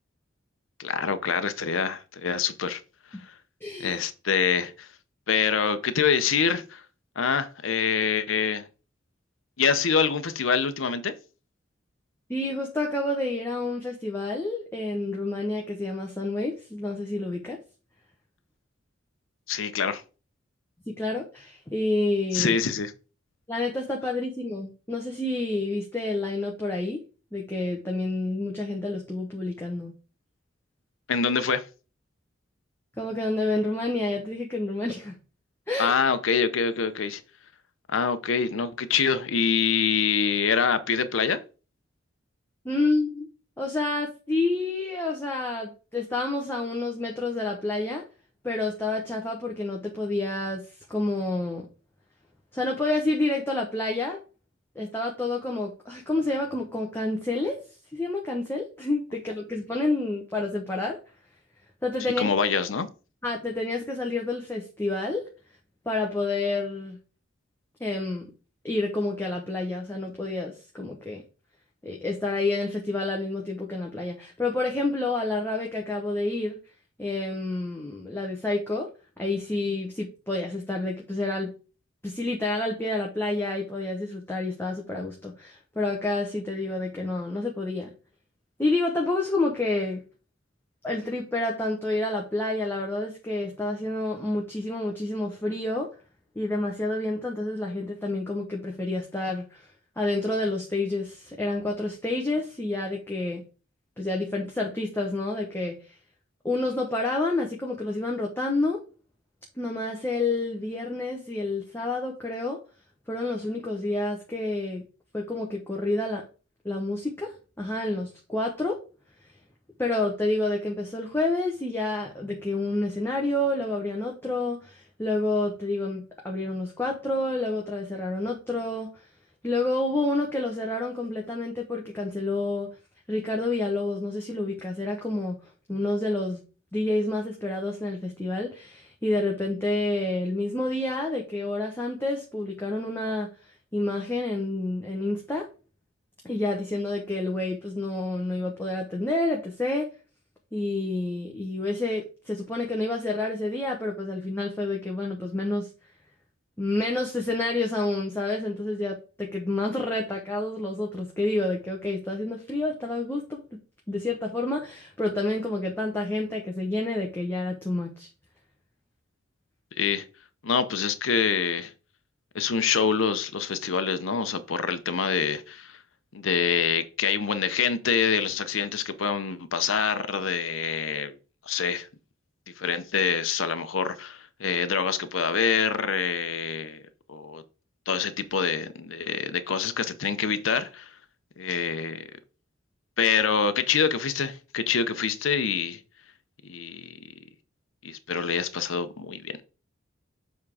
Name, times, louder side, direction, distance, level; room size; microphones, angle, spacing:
voice 1, 0.8-2.8 3.8-4.9 5.3-6.8 7.2-8.6 9.6-11.1 19.5-20.0 22.3-22.9 31.1-31.7 35.8-37.2 37.9-41.4 62.2-62.9 169.8-170.0 170.4-171.7 172.3-175.8 176.1-181.1 181.5-181.9 182.6-186.8 187.1-187.4 187.9-190.9 191.4-192.1 193.0-195.8 196.5-196.9 197.8-199.4, left 6 dB, 90° left, 0.7 m, -25 dB
voice 2, 3.6-4.0 12.3-17.6 20.9-22.6 23.5-27.0 27.3-29.9 33.0-35.1 35.7-36.0 42.6-43.3 43.6-48.0 48.4-51.7 52.5-54.2 54.7-57.6 57.9-61.0 61.8-62.3 63.2-65.3 65.9-67.0 67.8-68.3 68.6-71.2 71.8-76.6 77.0-78.9 79.2-81.5 82.0-87.9 88.6-90.0 90.8-95.9 96.3-99.6 100.0-103.4 104.0-105.8 106.4-108.8 109.6-112.6 113.1-114.8 115.1-116.2 116.6-118.8 119.8-128.9 129.4-132.7 133.1-135.4 135.7-136.4 136.7-143.3 143.7-145.5 146.2-149.9 150.5-155.7 156.6-163.4 163.9-168.1, left 2 dB, 10° left, 1.0 m, -29 dB
7.2 x 3.7 x 4.7 m
head